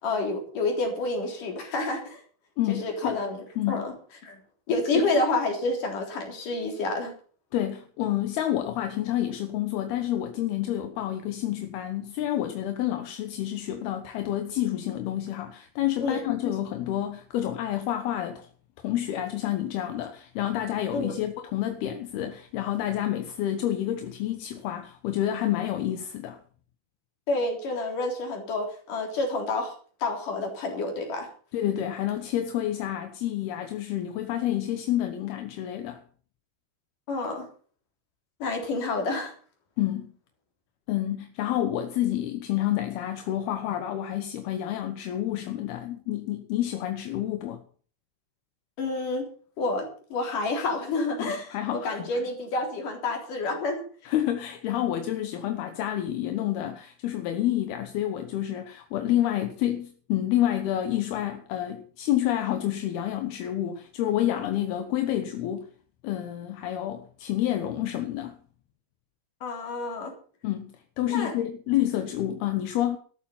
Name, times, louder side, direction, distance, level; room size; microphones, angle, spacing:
voice 1, 0.0-2.2 2.7-3.9 4.2-4.4 4.7-7.1 16.0-16.2 20.9-21.1 27.3-29.7 30.0-31.3 37.1-37.5 38.4-39.3 48.8-49.2 49.6-53.8 69.4-70.1 71.1-71.3, left 2 dB, 45° left, 4.9 m, -29 dB
voice 2, 2.6-3.2 3.6-3.9 4.9-5.1 7.5-18.5 18.8-26.4 31.5-36.0 39.8-40.1 40.9-47.6 51.2-52.1 54.1-65.7 66.0-68.4 70.4-73.0, left 12 dB, 70° left, 2.7 m, -29 dB
13.5 x 12.0 x 5.8 m
omnidirectional pair, 5.5 m